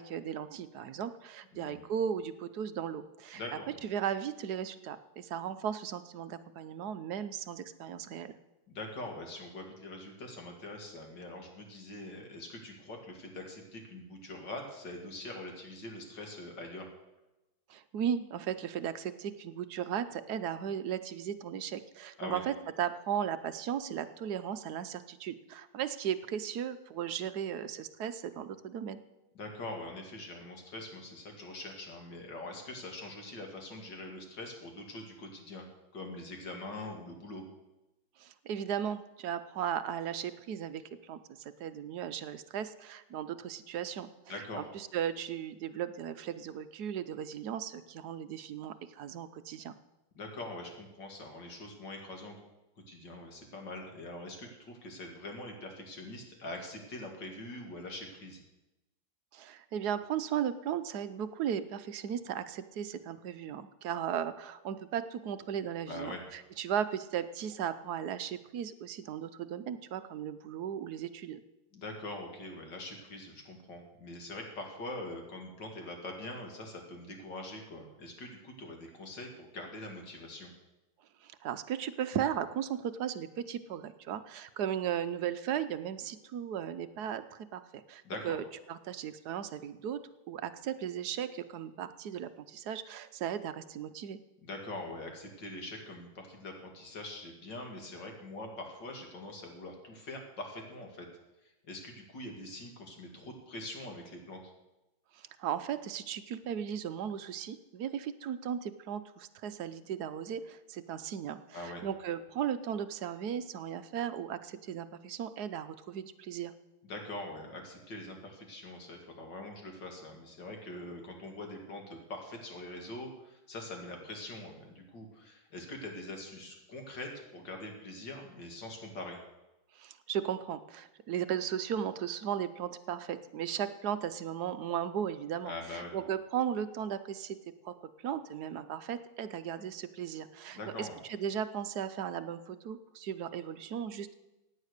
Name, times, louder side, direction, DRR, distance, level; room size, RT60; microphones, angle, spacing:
voice 1, 0.0-3.4 3.8-8.3 17.7-29.0 38.2-49.7 59.3-71.4 81.2-90.0 90.3-94.2 105.1-116.5 129.7-137.4 137.6-137.7 138.0-144.1, right 9 dB, 65° right, 10 dB, 1.1 m, -36 dB
voice 2, 1.5-1.8 3.3-3.8 8.7-16.9 22.2-22.4 29.3-35.7 35.9-37.4 44.3-44.6 50.2-52.4 52.9-58.4 65.9-66.2 71.7-80.5 88.0-88.4 94.4-101.1 101.4-104.4 111.5-111.8 116.8-129.2 135.4-135.9 140.5-141.0, left 2 dB, 60° left, 2 dB, 2.9 m, -43 dB
16.5 x 9.1 x 6.6 m, 1.0 s
omnidirectional pair, 2.2 m